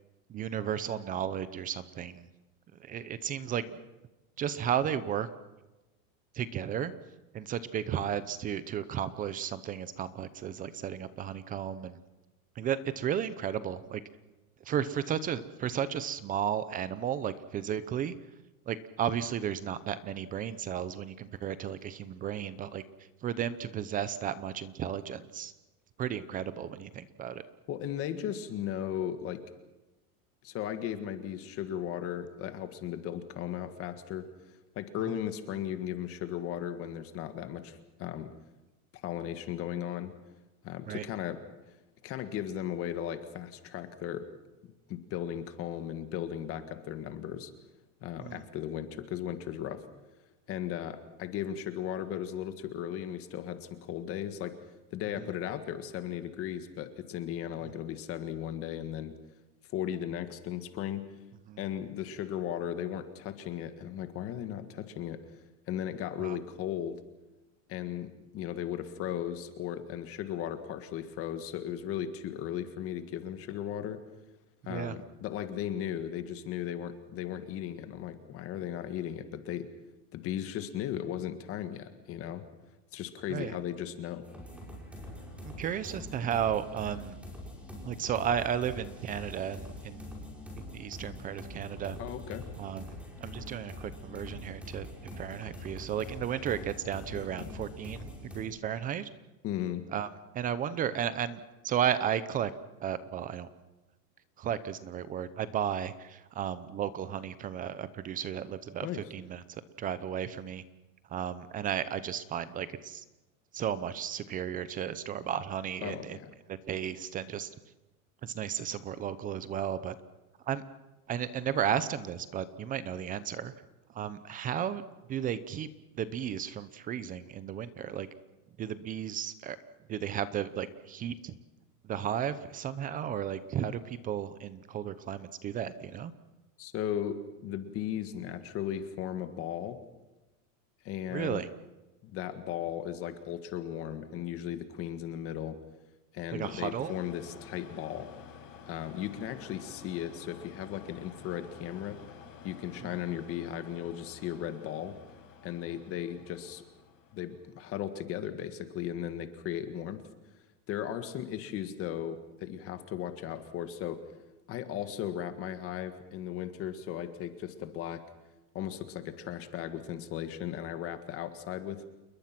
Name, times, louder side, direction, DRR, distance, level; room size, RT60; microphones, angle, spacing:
voice 1, 0.3-2.3 2.8-3.9 4.4-5.3 6.3-6.9 7.3-12.0 12.6-14.0 14.6-18.1 18.7-22.8 23.2-25.5 26.0-27.4 40.9-41.1 48.2-48.4 61.5-61.6 66.2-66.4 74.6-74.9 83.3-83.5 85.4-87.2 87.8-90.1 90.7-92.0 92.6-92.9 93.2-94.9 95.2-98.1 98.3-99.1 99.9-100.1 100.3-102.5 102.8-103.5 104.4-110.6 111.1-113.0 113.5-116.2 116.5-117.5 118.2-119.9 120.5-120.6 121.1-123.5 123.9-124.8 125.1-125.7 126.0-128.1 128.6-129.6 129.9-131.3 131.8-136.1 141.1-141.5 146.3-146.9 152.8-152.9, right 9 dB, 20° right, 15 dB, 0.7 m, -34 dB
voice 2, 27.7-29.4 30.4-38.3 39.0-40.1 40.6-41.4 42.0-44.3 44.6-47.5 48.0-49.8 50.5-54.6 54.9-59.1 59.7-61.1 61.6-65.2 65.7-67.0 67.7-74.0 74.6-79.7 80.1-82.5 82.9-84.3 92.0-92.4 97.2-97.5 99.4-99.8 108.8-109.0 115.8-116.3 136.6-139.8 140.8-141.5 142.0-145.6 146.1-148.1 148.7-152.0 152.4-155.0 155.4-156.6 157.1-160.0 160.7-164.0 164.5-168.0 168.5-171.9, left 10 dB, 30° left, 9 dB, 1.8 m, -36 dB
sound 1, 84.2-98.4, left 1 dB, 5° right, 5.8 m, -44 dB
sound 2, 146.4-157.6, left 7 dB, 60° left, 5.6 m, -51 dB
29.0 x 21.5 x 6.0 m, 1.0 s
supercardioid pair, 155°, 44 cm